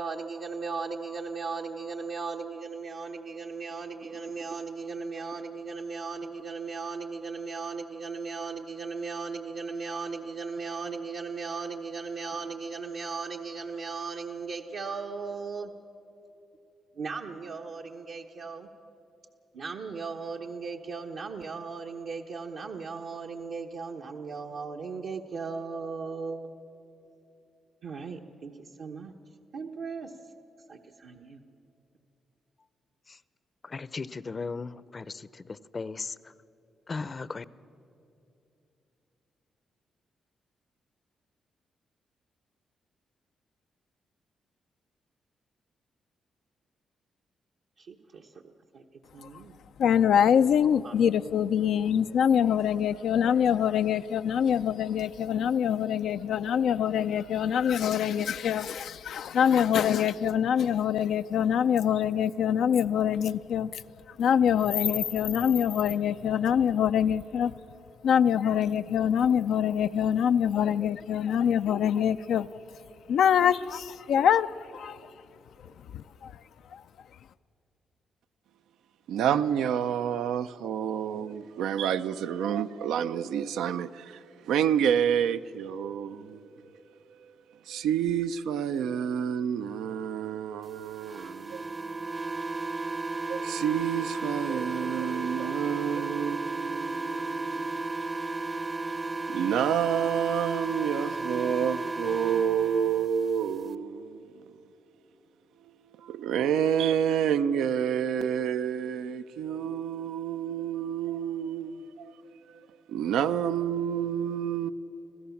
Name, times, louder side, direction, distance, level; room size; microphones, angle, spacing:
voice 1, 0.0-15.7 16.9-18.7 19.5-26.5 27.8-29.1 29.5-30.1 30.7-31.4 47.8-48.8 49.1-49.6 50.8-51.0, right 4 dB, 70° right, 1.0 m, -37 dB
voice 2, 33.6-36.3 36.9-37.4, left 4 dB, 40° left, 0.6 m, -37 dB
voice 3, 49.8-63.8 64.1-67.5 68.0-72.5 73.1-75.1 75.9-76.4 76.7-76.8, left 8 dB, 80° left, 0.4 m, -25 dB
voice 4, 79.1-86.5 87.2-87.3 87.6-92.3 92.8-92.9 93.2-98.2 98.7-104.4 105.6-112.2 112.5-112.6 112.9-114.7, right 8 dB, 90° right, 0.6 m, -29 dB
sound 1, 91.0-103.1, right 3 dB, 30° right, 0.7 m, -34 dB
26.5 x 16.0 x 7.1 m
cardioid pair, 70°, 0 cm